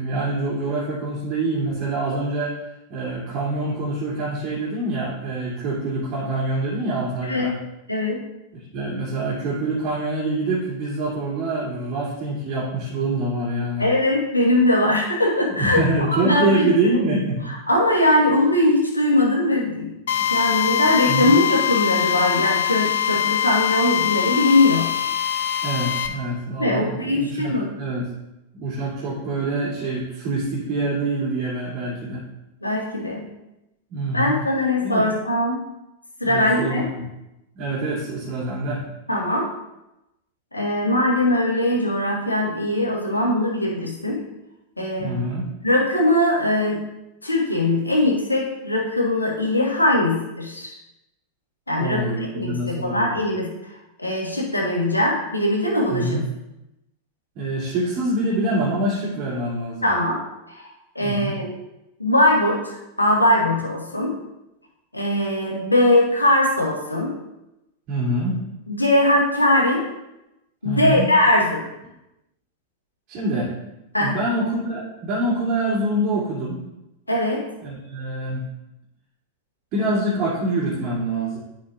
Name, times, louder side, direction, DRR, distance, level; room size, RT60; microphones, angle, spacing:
voice 1, 0.0-2.6 2.9-7.5 8.5-13.9 15.6-17.4 21.1-21.4 25.6-28.1 28.5-32.2 33.9-34.3 34.8-35.0 36.2-37.1 37.5-38.8 45.0-45.5 51.8-53.1 55.9-56.2 57.3-59.9 61.0-61.3 67.9-68.4 70.6-71.1 73.1-73.5 74.0-76.6 77.6-78.4 79.7-81.4, right 2 dB, 40° right, -7 dB, 3.0 m, -25 dB
voice 2, 7.9-8.2 13.8-16.9 17.5-19.9 20.2-24.9 26.6-27.7 27.9-28.0 32.6-33.3 34.1-35.6 36.2-36.8 39.1-39.5 40.5-44.2 44.8-45.2 45.6-46.8 47.2-50.8 51.7-52.0 52.4-53.5 54.0-56.2 59.8-60.6 61.0-61.5 62.0-64.1 64.9-67.1 68.7-69.8 70.6-71.7 73.9-74.2 77.1-77.4, left 1 dB, 85° left, -3 dB, 1.9 m, -21 dB
Drill, 20.1-26.1, left 10 dB, 60° left, 0.7 m, -23 dB
11.5 x 5.5 x 2.6 m, 0.93 s
figure-of-eight pair, 90°, 0 cm